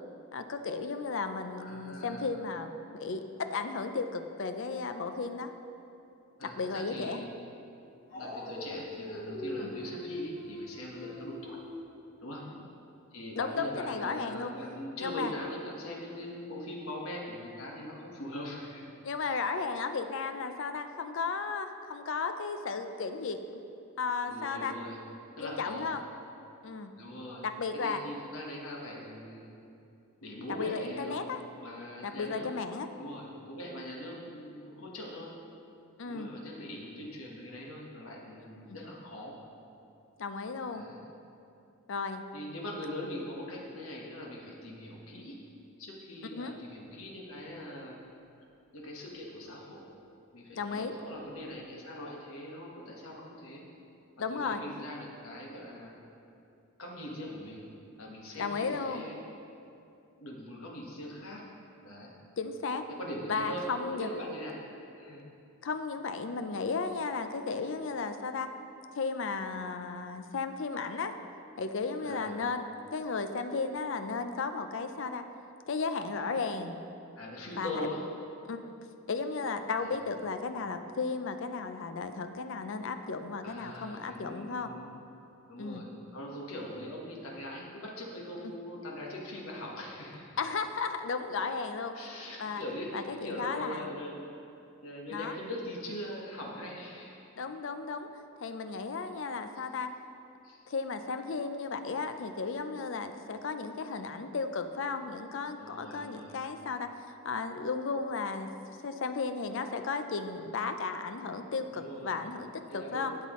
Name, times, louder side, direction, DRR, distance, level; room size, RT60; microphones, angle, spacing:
voice 1, 0.3-3.2 3.5-5.5 6.4-7.2 9.6-9.7 13.4-14.5 15.0-15.3 19.0-23.4 24.0-24.7 25.4-26.0 26.6-26.9 27.4-28.0 30.6-31.4 32.0-32.9 36.0-36.3 38.4-38.8 40.2-40.8 41.9-42.2 46.2-46.5 50.6-50.9 54.2-54.6 58.4-59.0 62.4-62.8 63.3-64.1 65.6-68.5 69.0-71.1 71.6-75.2 75.7-76.8 77.6-77.9 78.4-78.7 79.1-84.7 85.6-85.8 90.4-91.9 92.4-92.6 92.9-93.9 95.1-95.4 97.4-98.1 98.4-99.9 100.7-108.5 108.8-113.1, left 4 dB, 60° left, 8 dB, 0.5 m, -34 dB
voice 2, 1.6-2.3 6.4-7.3 8.1-11.6 12.2-12.6 13.1-18.8 19.2-19.4 24.2-25.0 25.4-25.9 26.9-27.4 27.7-29.5 30.2-32.5 33.0-35.3 36.0-39.4 40.7-41.0 42.3-45.4 45.8-48.0 48.7-49.9 50.3-53.6 54.3-55.9 56.8-57.6 58.0-59.2 60.2-61.4 61.8-62.1 62.9-63.6 63.9-64.6 64.9-65.2 72.0-72.3 77.1-78.0 79.8-80.0 83.4-84.9 85.2-85.9 86.1-90.3 91.9-94.4 94.8-97.3 100.4-100.7 105.6-106.4 111.4-112.1 112.7-113.2, left 1 dB, 85° left, -2 dB, 1.4 m, -42 dB
Dog, 8.1-11.8, left 1 dB, 45° left, 1.8 m, -41 dB
12.5 x 7.4 x 3.1 m, 2.7 s
head